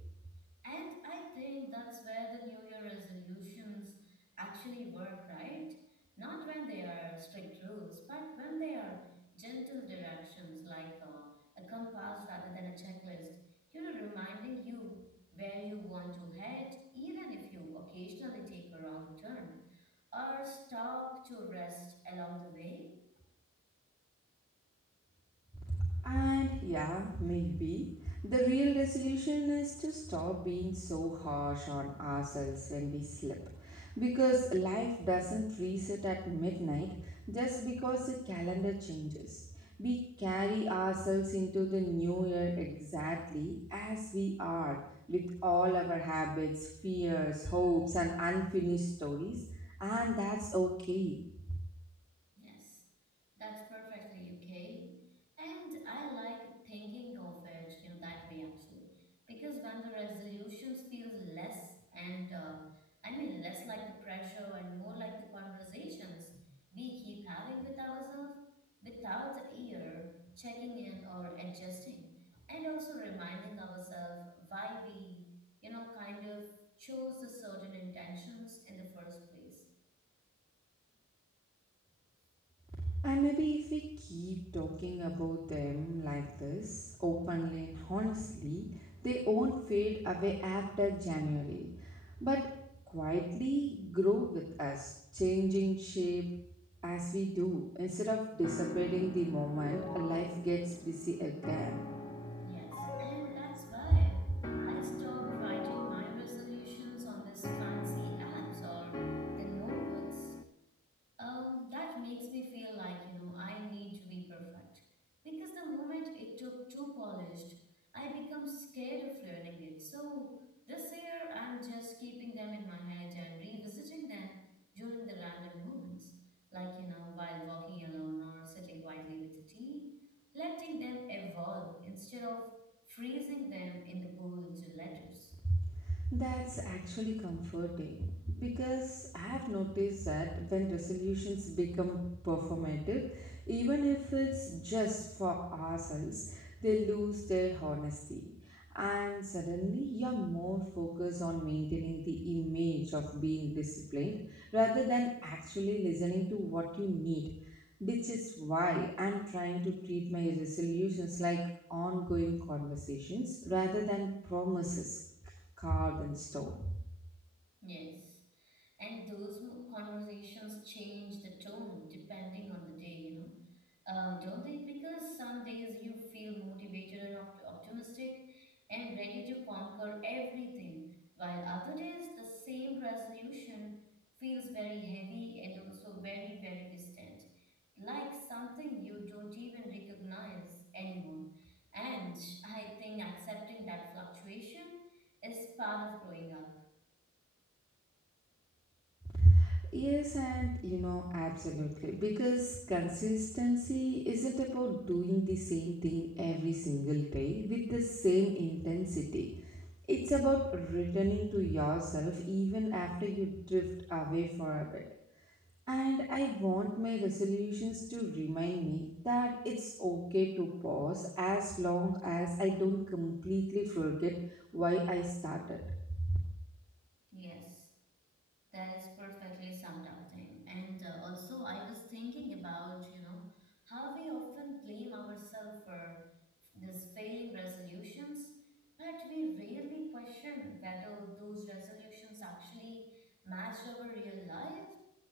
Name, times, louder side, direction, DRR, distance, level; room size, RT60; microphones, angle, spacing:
voice 1, 0.6-5.8 6.2-13.3 13.7-15.0 15.3-22.9 52.4-52.8 53.4-55.1 55.4-58.9 59.3-62.7 63.0-66.4 66.7-68.4 68.8-75.3 75.6-79.6 102.4-104.2 104.6-109.0 109.4-110.3 111.2-114.7 115.2-117.6 117.9-120.4 120.7-124.4 124.7-126.1 126.5-130.0 130.3-132.6 132.9-135.3 167.6-173.5 173.9-183.8 184.2-187.3 187.7-194.8 195.2-196.6 227.1-227.7 228.5-236.0 236.5-238.4 238.8-244.8, equal, 40° right, 1 dB, 7.7 m, -45 dB
voice 2, 25.8-44.8 45.1-51.2 83.0-92.5 92.9-96.3 96.8-101.8 135.4-135.5 135.8-142.0 142.2-161.4 161.7-165.0 165.2-166.5 199.1-214.8 215.7-225.6 226.1-226.2, equal, 20° right, -3 dB, 2.3 m, -34 dB
sound 1, 98.4-110.4, left 1 dB, 20° left, 1.3 m, -42 dB
15.5 x 9.8 x 8.2 m, 0.76 s
head